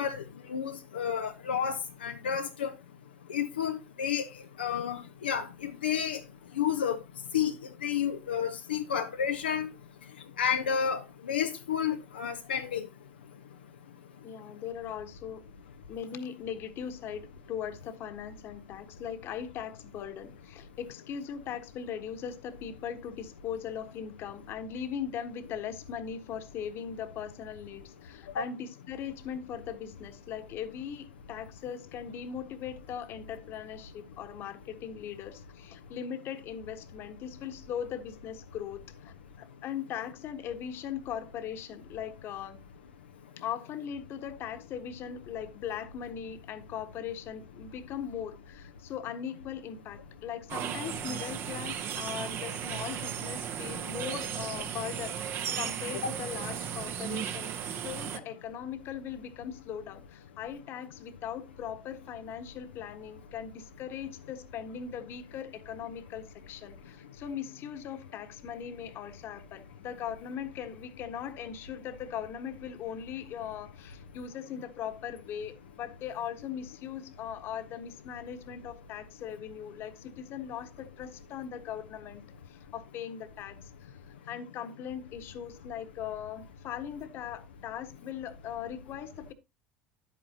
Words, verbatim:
lose uh, loss and trust if they uh, yeah if they use a see if they u- uh, see corporation and uh, wasteful uh, spending. Yeah, there are also many negative side towards the finance and tax, like I tax burden. Exclusive tax will reduces the people to disposal of income and leaving them with a less money for saving the personal needs and discouragement for the business. Like heavy taxes can demotivate the entrepreneurship or marketing leaders. Limited investment. This will slow the business growth and tax and evasion corporation like uh, often lead to the tax evasion like black money and corporation become more so unequal impact like sometimes middle class and the small business feel more uh, burden compared to the large corporation so the economical will become slowdown. High tax without proper financial planning can discourage the spending the weaker economical section so misuse of tax money may also happen. The government can we cannot ensure that the government will only uh, use us in the proper way, but they also misuse uh, or the mismanagement of tax revenue. Like citizen lost the trust on the government of paying the tax and complaint issues like uh, filing the ta- task will uh, requires the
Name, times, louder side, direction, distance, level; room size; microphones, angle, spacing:
voice 1, 0.0-2.7 3.3-4.3 4.6-6.2 6.6-7.0 7.3-7.6 7.8-9.7 10.4-12.9 28.4-28.5, left 8 dB, 70° left, 0.7 m, -31 dB
voice 2, 14.2-15.4 15.9-42.6 43.4-83.9 84.2-89.3, left 8 dB, 45° left, 1.4 m, -39 dB
sound 1, 50.5-58.2, right 9 dB, 45° right, 1.2 m, -36 dB
11.5 x 8.5 x 2.9 m
figure-of-eight pair, 65°, 5 cm